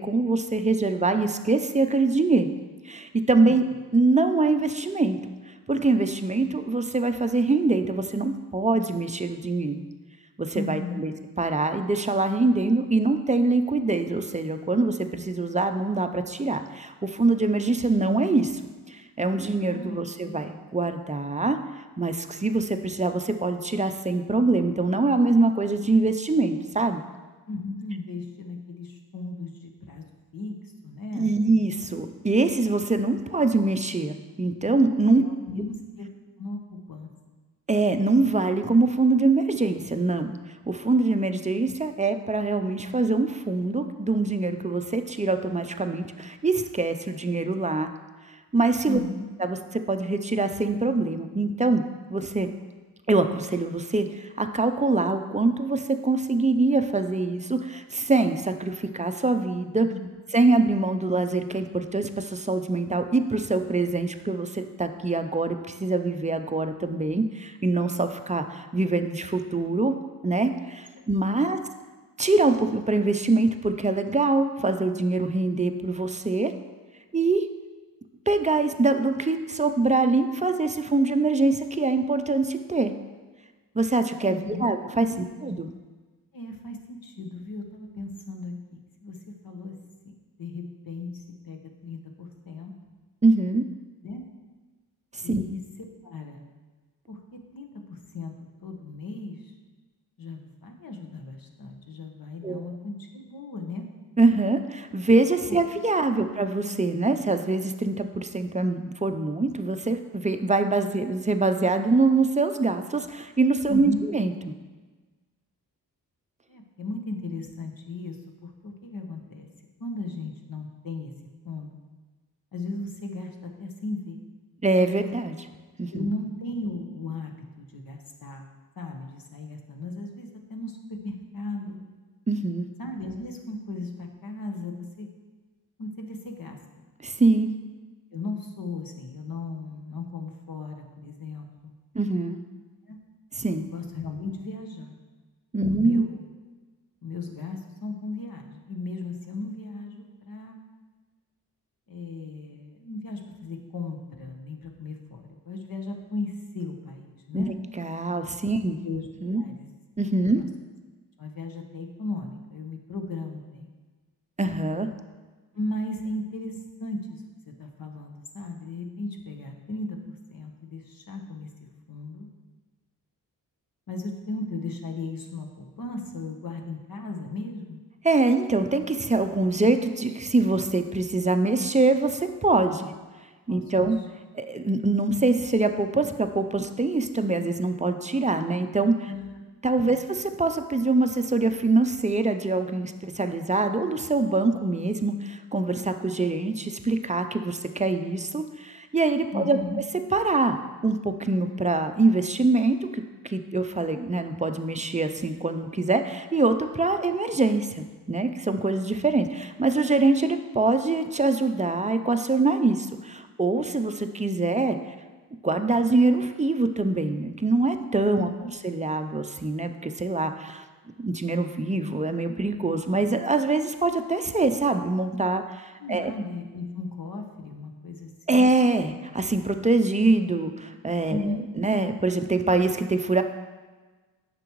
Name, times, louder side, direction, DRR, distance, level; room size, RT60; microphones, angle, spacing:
voice 1, 0.0-2.6 2.8-3.6 3.9-5.2 5.5-9.9 10.4-11.1 11.4-18.5 18.9-21.6 22.0-27.0 31.1-35.2 37.7-40.3 40.7-47.9 48.5-49.0 49.4-49.6 49.9-51.8 52.1-52.5 53.1-59.9 60.3-70.0 70.2-71.6 72.2-76.5 77.1-77.4 78.3-82.9 83.8-85.7 93.2-93.6 95.1-95.4 102.4-102.7 104.2-114.3 124.6-125.5 125.8-126.1 132.3-132.7 137.0-137.5 141.9-142.4 143.4-143.6 145.5-146.0 157.3-158.8 159.2-159.4 160.0-160.4 164.4-164.9 178.0-182.9 183.5-184.0 184.4-189.1 189.6-199.6 200.1-200.6 200.8-214.8 215.4-218.3 218.6-220.6 221.0-226.1 228.3-233.2, right 3 dB, 20° right, 8 dB, 0.5 m, -24 dB
voice 2, 10.5-11.0 19.5-20.4 27.5-30.1 30.3-30.6 30.8-31.3 35.0-36.1 36.4-37.1 48.9-49.3 59.8-60.1 71.4-71.5 84.2-84.7 85.0-85.3 86.3-89.2 89.4-89.7 90.0-91.1 91.4-92.7 94.0-94.2 95.2-95.6 96.0-96.4 97.1-98.3 98.6-99.5 100.2-103.9 105.5-105.6 106.0-106.4 113.7-114.0 116.5-118.2 118.4-119.5 119.8-121.1 121.4-121.7 122.5-124.2 125.9-131.8 132.8-135.1 135.8-136.6 138.1-141.7 142.9-143.0 143.7-145.0 145.6-146.2 147.0-150.6 151.9-157.5 158.8-159.1 159.3-159.7 160.4-160.5 161.2-163.7 165.5-167.2 167.6-171.5 171.9-172.3 173.9-177.8 183.5-183.9 189.0-189.3 189.8-190.1 199.3-199.8 218.2-218.5 225.8-228.5 231.1-231.5, left 2 dB, 60° left, 3 dB, 1.2 m, -36 dB
8.8 x 6.0 x 3.1 m, 1.3 s
cardioid pair, 50°, 40 cm